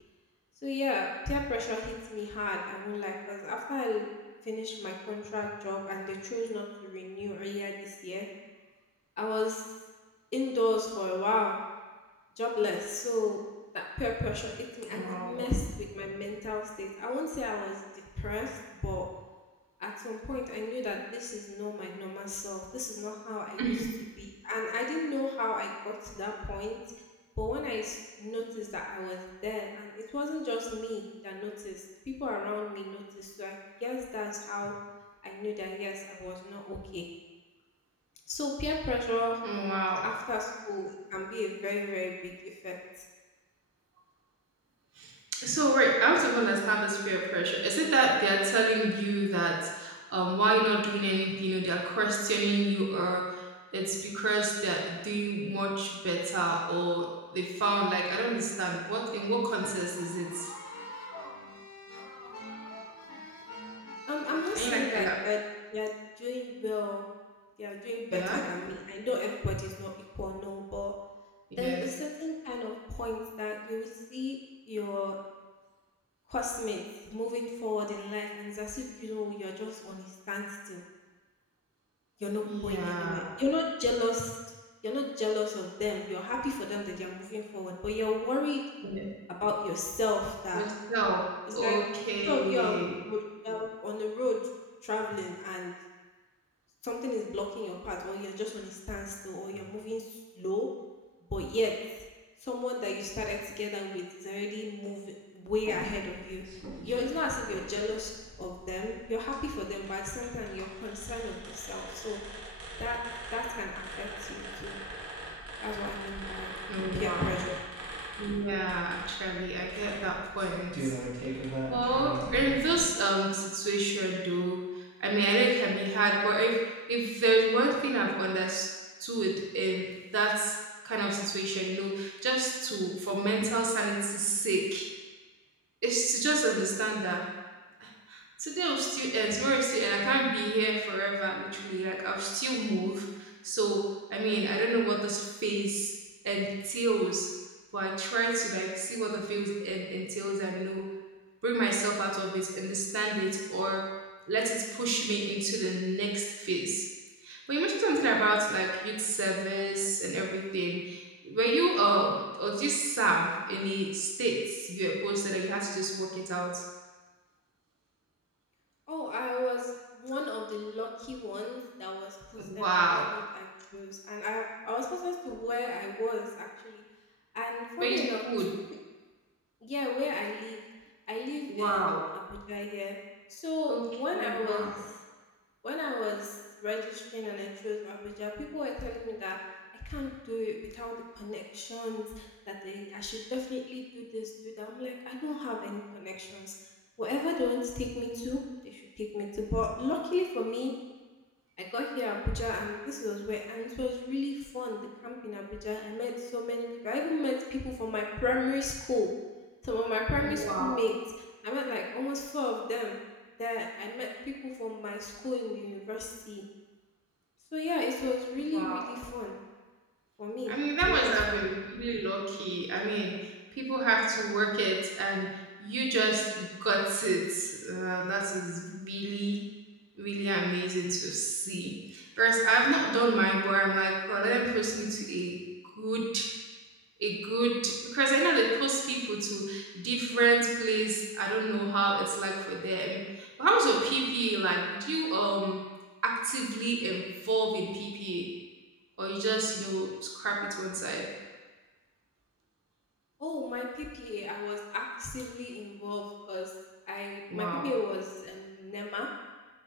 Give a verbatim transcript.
So yeah, peer pressure hits me hard. I won't lie, because after I l- finished my contract job and they chose not to renew earlier this year, I was indoors for a while, jobless. So that peer pressure hit me and it Wow. messed with my mental state. I won't say I was depressed, but at some point I knew that this is not my normal self. This is not how I used to be. And I didn't know how I got to that point. But when I s- noticed that I was there, and it wasn't just me that noticed, people around me noticed. So I guess that's how I knew that yes, I was not okay. So peer pressure Wow. after school can be a very, very big effect. So wait, I want to understand this peer pressure. Is it that they are telling you that um why you're not doing anything, you know, they're questioning you, or it's because they're doing much better, or they found like I don't understand what in what context is it? Um, I'm not Can you like saying say that that? they're, they're doing well, they are doing better Yeah. than me. I know everybody is not equal, no, but there's a Yes. certain kind of point that you will see your classmates moving forward in life, and it's as if you know you're just on a standstill. You're not going anywhere. Yeah. You're not jealous. You're not jealous of them. You're happy for them that they're moving forward, but you're worried Yeah. about yourself that Yourself. it's like two of you are on the Okay. road, you're on the road traveling and something is blocking your path, or you're just on a standstill, or you're moving slow, but yet someone that you started together with is already moving way ahead of you. You're It's not as if you're jealous of them. You're happy for them, but at the same time you're concerned of yourself. So that that can affect you too. That's what I mean by peer pressure. Wow. Yeah, actually, I get that point. Do you have a take on that, Well, Charlie? in this um situation, though, I mean, I know it can be hard, but if if there's one thing I've understood in that kind of situation, you know, just to for mental sanity's sake, is to just understand that today will still end, tomorrow will still end. I can't be here forever, literally. Like I'll still move. So I mean, I don't know what this phase entails, but I try to like see what the phase en- entails and you know bring myself out of it, understand it, or let it push me into the next phase. But you mentioned something about like youth service and everything. Were you um or did you serve any states you were posted and you had to just work it out? Oh, I was one of the lucky ones that was posted to the Wow. state I chose, and I I was posted to where I was actually, and But you funny did enough, good. two yeah, where I live, I live Wow. in Abuja here. So when Okay, I wow. was when I was registering and I chose Abuja, people were telling me that I can't do it without the connections, that they, I should definitely do this, do that. I'm like, I don't have any connections. Wherever they want to take me to, they should take me to. But luckily for me, I got here Abuja, and this was where, and it was really fun. The camp in Abuja, I met so many people. I even met people from my primary school, some of my primary school Wow. mates. I met like almost four of them. There, I met people from my school in the university. So yeah, it was really really Wow. fun for I me. mean, It that was must have fun. been really lucky. I mean, people have to work it and you just got it. Uh, that is really, really amazing to see. First, I've not done mine, but I'm like, well, let them push me to a good a good because I know they post people to different place. I don't know how it's like for them. But how was your P P A like? Did you um actively involve in P P A or you just you know scrap it one side? Oh, my P P A, I was actively involved because I my Wow. P P A was um, NEMA.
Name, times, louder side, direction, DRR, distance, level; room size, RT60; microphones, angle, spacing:
voice 1, 0.6-4.1 4.4-8.3 9.2-9.6 10.3-11.6 12.4-13.4 13.7-17.8 18.2-19.1 19.8-23.8 24.2-26.8 27.4-34.7 35.2-37.1 38.3-39.4 40.0-42.3 42.6-42.8 64.1-65.4 65.7-67.1 67.6-70.9 71.6-74.4 74.7-75.2 76.3-80.8 82.2-84.3 84.8-88.6 89.4-90.7 91.5-94.5 94.8-95.7 96.8-100.7 101.3-101.7 102.4-106.4 106.8-108.1 108.4-112.2 112.8-113.0 113.3-114.8 115.6-116.5 116.9-117.6 168.9-172.7 173.1-176.8 177.3-178.2 179.6-180.6 181.1-182.0 182.3-183.0 183.3-184.7 185.6-189.4 189.8-196.5 197.0-200.7 201.6-209.1 209.6-211.0 211.4-213.0 213.4-216.4 217.5-219.4 220.2-220.6 220.9-221.4 253.2-256.5 256.9-259.1, left 2 dB, 30° left, 1 dB, 0.3 m, -34 dB
voice 2, 14.9-15.4 23.6-23.9 39.4-40.0 45.0-57.1 57.3-60.5 64.5-65.2 68.1-68.4 71.5-71.8 82.4-83.3 88.8-89.1 90.5-91.2 91.5-92.9 116.7-117.3 118.2-120.7 121.7-126.6 126.9-128.7 129.0-130.6 130.8-134.9 135.8-137.3 137.8-143.8 144.1-145.9 146.2-147.3 147.7-150.8 151.4-153.8 154.3-156.8 157.2-166.7 172.5-173.1 177.8-178.0 178.2-178.5 181.5-182.0 183.7-183.8 184.1-184.9 210.2-210.8 218.5-218.9 220.5-223.3 223.6-225.3 225.6-229.4 230.0-235.3 235.8-236.3 237.0-245.6 246.0-248.3 249.0-251.1 257.3-257.7, right 2 dB, 55° right, 0 dB, 0.6 m, -29 dB
sound 1, 59.6-64.6, left 1 dB, 80° left, 0.7 m, -44 dB
sound 2, 105.5-122.8, right 1 dB, 85° right, 1.0 m, -41 dB
5.3 x 3.2 x 2.6 m, 1.3 s
head